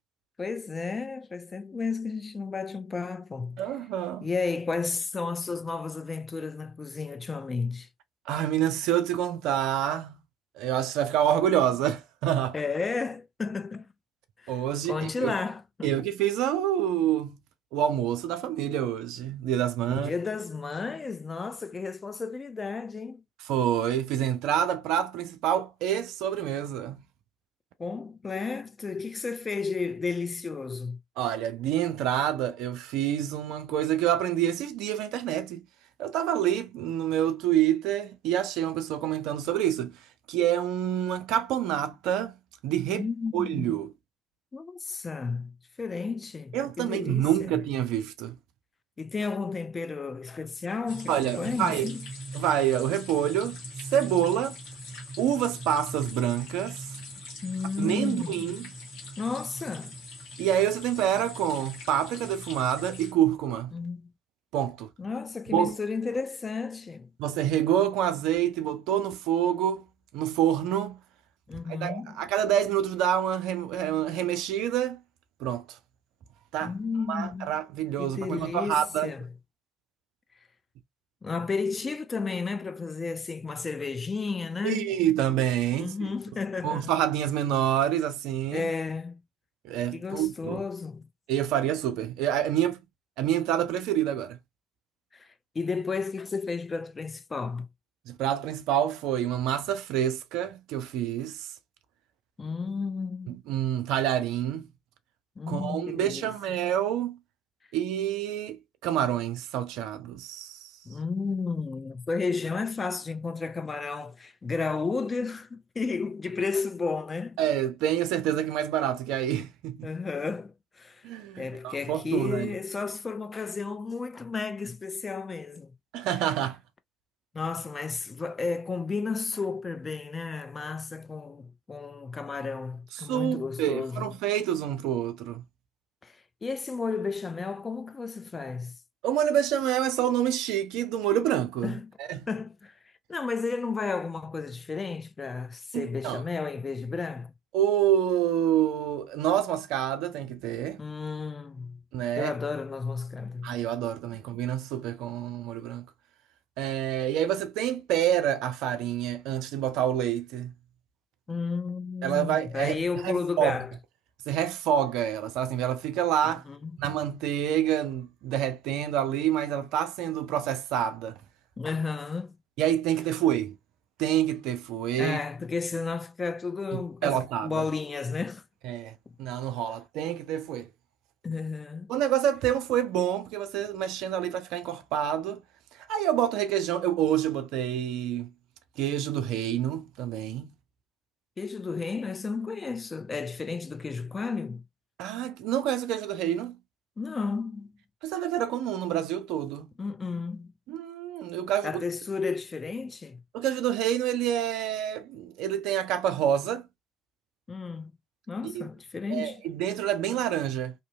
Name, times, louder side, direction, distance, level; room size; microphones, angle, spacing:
voice 1, 0.4-3.6 4.2-7.9 12.5-13.9 14.4-14.5 14.9-15.9 20.0-23.2 27.8-31.0 42.9-43.8 44.5-47.6 49.0-52.0 57.4-58.5 59.2-60.0 63.7-64.1 65.0-67.1 71.5-72.2 76.6-77.6 78.0-79.3 81.2-84.9 85.7-86.9 88.5-89.2 89.9-91.1 95.1-97.7 102.4-103.3 105.4-106.3 110.9-117.4 119.8-121.0 121.4-125.7 127.3-134.1 136.0-138.8 141.6-141.9 142.3-142.8 143.1-147.3 150.8-151.8 152.2-153.5 161.3-163.7 166.2-166.8 171.6-172.4 175.0-178.4 181.2-181.9 191.4-194.6 197.0-197.8 199.8-200.5 201.6-203.2 207.5-207.9 208.3-209.4, left 4 dB, 30° left, 0.5 m, -33 dB
voice 2, 3.6-4.3 8.3-10.2 10.6-12.5 14.5-15.3 15.8-17.4 17.7-20.1 23.5-27.0 31.2-35.6 36.0-40.0 40.3-42.3 42.6-43.1 43.3-43.9 46.5-48.4 51.1-51.9 52.3-53.6 53.9-54.6 55.2-56.8 57.8-58.7 60.4-63.7 64.5-64.9 65.5-65.7 67.2-69.8 70.1-71.0 71.8-75.0 75.4-75.8 76.5-76.7 77.1-79.1 84.6-85.9 86.6-88.7 89.6-90.6 91.3-92.8 93.2-94.4 98.1-101.5 103.5-104.7 105.5-107.2 107.7-110.7 117.4-119.9 121.0-122.5 125.9-126.6 133.0-135.4 139.0-141.7 142.0-142.2 145.7-146.2 147.5-150.8 151.9-152.4 153.4-155.9 156.6-160.5 162.0-163.6 164.3-166.4 166.8-171.2 172.6-173.6 174.0-175.2 176.7-177.6 178.6-178.9 179.2-180.7 181.9-185.4 185.9-188.3 188.8-190.5 195.0-196.6 198.0-199.7 200.7-201.8 203.3-206.7 208.4-208.7 209.1-210.7, right 10 dB, 65° right, 0.4 m, -27 dB
sound 1, 50.9-63.1, right 1 dB, 60° left, 1.3 m, -41 dB
2.7 x 2.7 x 2.3 m
figure-of-eight pair, 50°, 0 cm